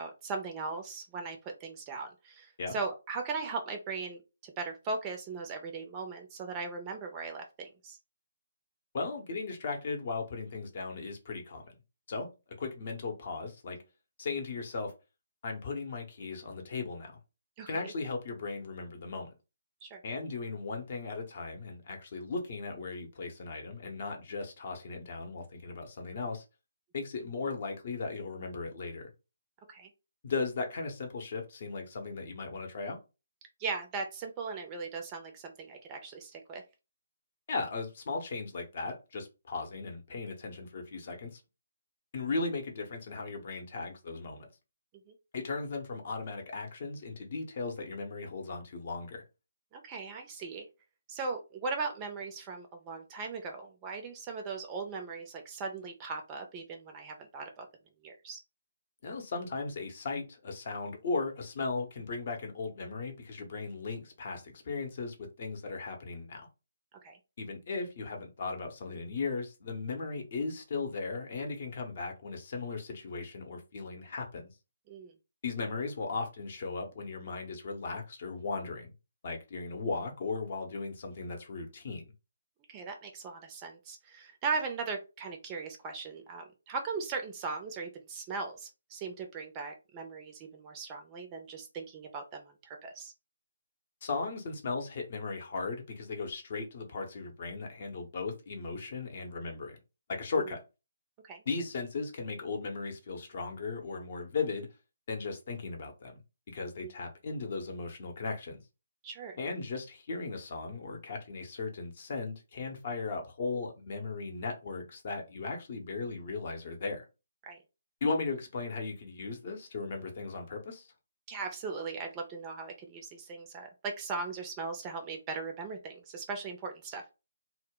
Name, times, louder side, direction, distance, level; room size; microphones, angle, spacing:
voice 1, 0.0-8.0 17.6-17.8 19.8-20.0 29.7-29.9 33.6-36.6 45.1-45.2 49.7-50.7 51.1-57.7 58.0-58.4 67.0-67.2 74.9-75.1 82.7-93.1 100.4-100.5 101.2-101.4 106.8-106.9 109.0-109.4 117.4-117.6 121.3-127.0, right 4 dB, 20° right, 0.5 m, -38 dB
voice 2, 8.9-11.6 12.1-13.8 14.2-14.9 15.4-17.2 17.7-19.3 20.0-26.4 26.9-29.1 30.2-33.0 37.5-41.4 42.1-44.5 45.3-49.2 59.0-66.4 67.4-74.5 75.4-78.9 79.2-82.0 94.0-99.8 100.1-100.6 101.5-104.7 105.1-106.2 106.5-108.6 109.4-117.1 118.0-120.9, left 4 dB, 45° left, 0.7 m, -37 dB
2.2 x 2.0 x 3.6 m
figure-of-eight pair, 140°, 0 cm